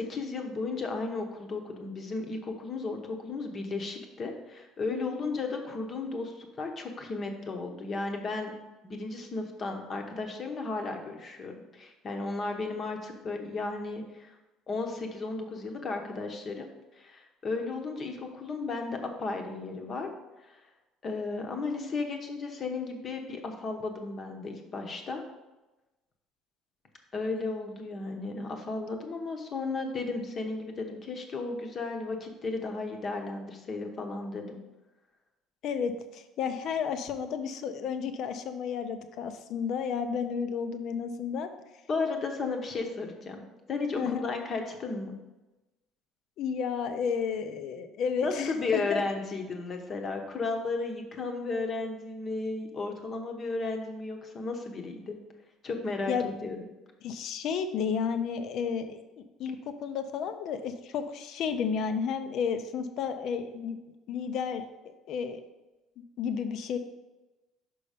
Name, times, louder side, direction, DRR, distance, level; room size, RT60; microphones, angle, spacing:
voice 1, 0.0-8.5 8.8-14.3 14.7-16.6 16.9-20.1 20.4-20.6 21.0-25.2 27.1-34.6 41.9-43.4 43.7-45.2 48.2-55.2 55.6-56.6, left 3 dB, 30° left, 3 dB, 0.9 m, -34 dB
voice 2, 4.9-5.3 35.6-41.5 44.0-44.2 46.4-49.0 56.1-56.3 57.0-63.8 64.1-65.4 66.2-66.8, left 6 dB, 50° left, 9 dB, 0.6 m, -32 dB
5.6 x 5.5 x 5.0 m, 1.1 s
cardioid pair, 160°, 0 cm